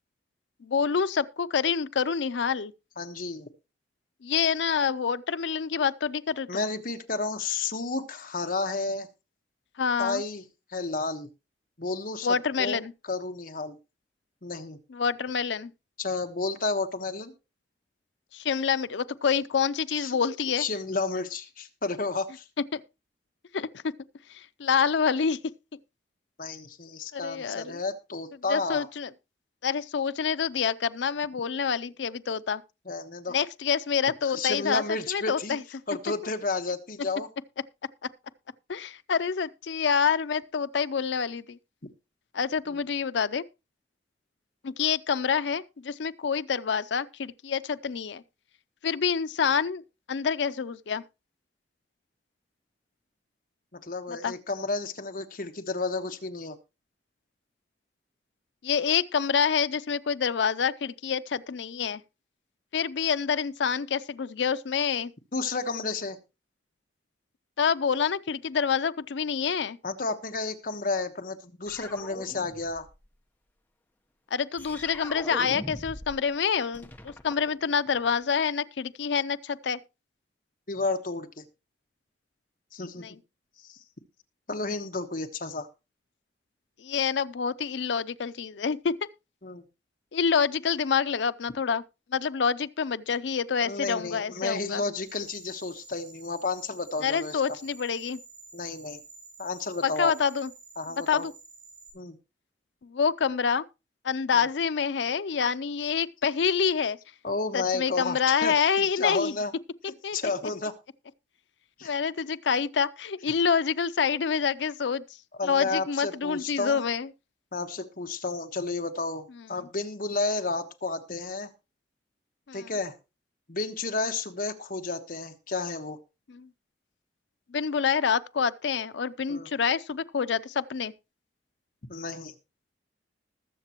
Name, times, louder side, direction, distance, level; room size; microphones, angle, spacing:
voice 1, 0.6-2.7 4.2-6.7 9.8-10.2 12.2-12.9 14.9-15.7 18.3-20.7 22.7-22.8 23.5-23.9 24.3-25.4 27.1-27.8 28.5-29.1 29.6-32.6 33.3-35.6 38.7-41.6 42.3-43.4 44.6-48.2 48.8-49.8 50.1-51.0 54.1-54.3 58.6-62.0 62.7-65.1 67.6-69.8 74.3-79.8 83.0-83.1 86.8-89.0 90.1-91.8 92.1-94.8 97.0-98.2 99.8-100.5 101.1-101.3 102.8-103.6 104.0-107.0 107.5-109.3 110.0-110.2 111.8-115.0 115.4-117.1 122.5-122.7 126.3-126.5 127.5-130.9, left 6 dB, 80° left, 0.5 m, -27 dB
voice 2, 3.0-3.5 6.5-9.1 10.0-10.4 10.7-11.3 11.8-12.3 12.6-12.8 13.1-13.7 14.4-14.8 16.0-17.3 20.0-20.2 20.5-22.4 26.4-28.9 32.9-33.4 34.2-35.6 35.9-37.3 42.7-42.8 53.8-56.6 65.3-66.2 69.8-72.9 80.7-81.4 82.7-83.1 83.6-83.8 84.5-85.7 89.4-89.6 93.6-97.4 98.5-99.0 99.4-100.1 100.8-101.3 101.9-102.2 107.2-109.5 110.1-110.7 111.8-111.9 115.4-116.8 117.5-121.5 122.5-122.9 123.5-126.0 129.3-129.5 131.9-132.3, left 3 dB, 50° left, 1.2 m, -31 dB
sound 1, 71.7-73.0 74.6-76.2 76.5-78.1, left 1 dB, 10° left, 0.9 m, -41 dB
sound 2, 95.0-101.9, right 4 dB, 50° right, 6.9 m, -50 dB
20.0 x 7.4 x 3.0 m
head